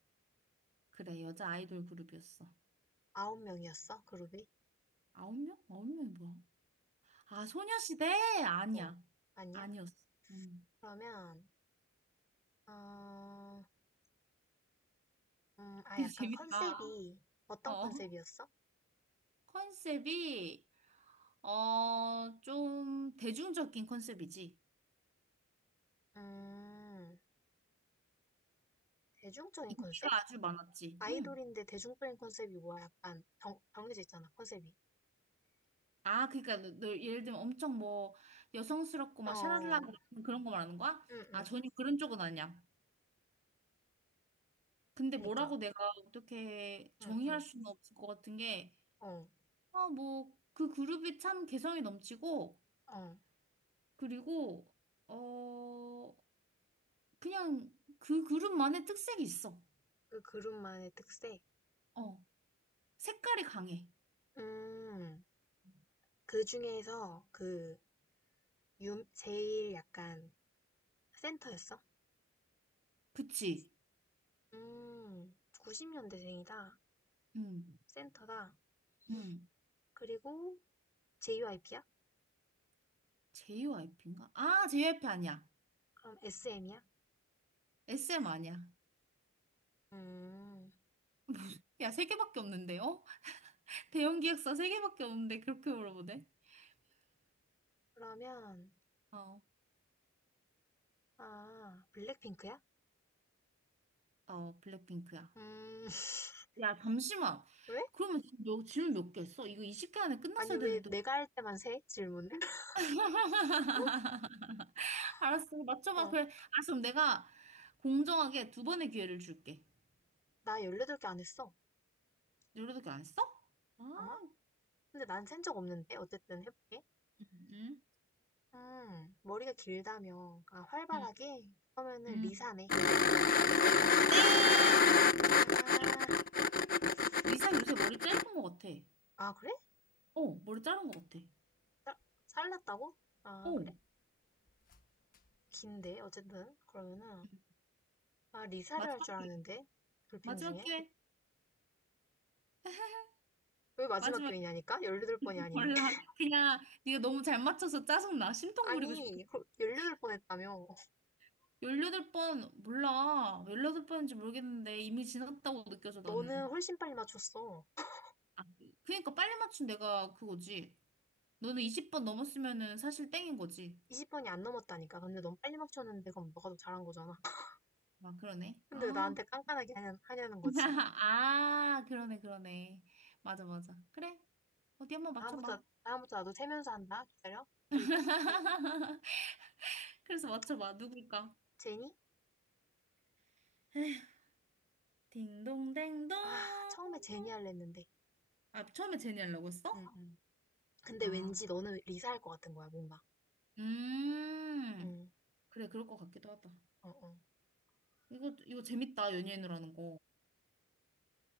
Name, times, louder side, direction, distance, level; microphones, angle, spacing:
voice 1, 1.0-2.5 5.1-6.4 7.3-9.0 9.5-9.9 10.3-10.6 16.0-16.9 17.7-18.0 19.5-20.6 21.4-24.5 29.8-31.3 36.0-41.0 41.3-42.6 45.0-48.7 49.7-52.5 54.0-54.6 55.1-56.1 57.2-57.7 58.0-59.6 62.0-62.2 63.0-63.9 73.1-73.7 77.3-77.8 79.1-79.5 83.3-85.4 87.9-88.7 91.3-96.7 99.1-99.4 104.3-105.3 106.6-107.7 108.0-110.8 112.7-119.6 122.5-123.4 123.8-124.3 127.3-127.8 130.9-131.1 132.1-132.4 134.1-135.0 135.8-135.9 137.3-138.8 140.2-141.3 143.4-143.7 148.8-148.9 150.2-150.8 152.6-153.1 154.0-154.3 155.2-155.9 156.2-159.0 161.6-166.3 168.4-170.7 171.4-173.8 178.0-179.1 180.4-184.2 184.8-185.6 187.7-191.3 193.7-194.1 195.1-197.0 198.5-199.8 201.0-201.3 203.6-204.9 205.5-206.6 208.1-210.0, right 4 dB, 35° right, 1.1 m, -39 dB
voice 2, 3.1-4.5 8.7-8.9 9.4-9.8 10.2-10.4 10.8-11.5 12.7-13.7 15.6-17.2 17.5-18.5 26.1-27.2 29.2-30.1 31.0-34.7 39.3-39.9 41.1-41.5 45.2-45.5 47.0-47.4 49.0-49.3 52.9-53.2 60.1-61.4 64.4-65.2 66.3-67.8 68.8-70.3 71.1-71.8 74.5-76.8 78.0-78.6 79.0-79.3 80.0-80.6 81.2-81.8 86.0-86.9 89.9-90.8 98.0-98.7 101.2-102.6 105.3-106.4 107.7-107.9 110.4-112.8 113.8-113.9 114.8-115.2 116.0-116.2 120.4-121.5 124.0-124.2 124.9-126.8 128.5-132.7 135.2-136.2 136.9-137.3 139.2-139.6 141.9-142.0 142.3-142.9 143.2-143.7 145.5-147.3 148.3-149.7 150.1-150.7 153.8-156.0 158.7-160.9 166.1-168.1 173.9-177.6 178.7-180.6 185.2-187.4 187.8-188.1 191.6-191.9 196.2-197.8 199.7-200.2 200.8-203.0 204.8-205.1 206.8-207.2, left 1 dB, 15° left, 4.6 m, -45 dB
sound 1, 132.7-138.2 140.9-141.0, left 5 dB, 40° left, 1.7 m, -29 dB
head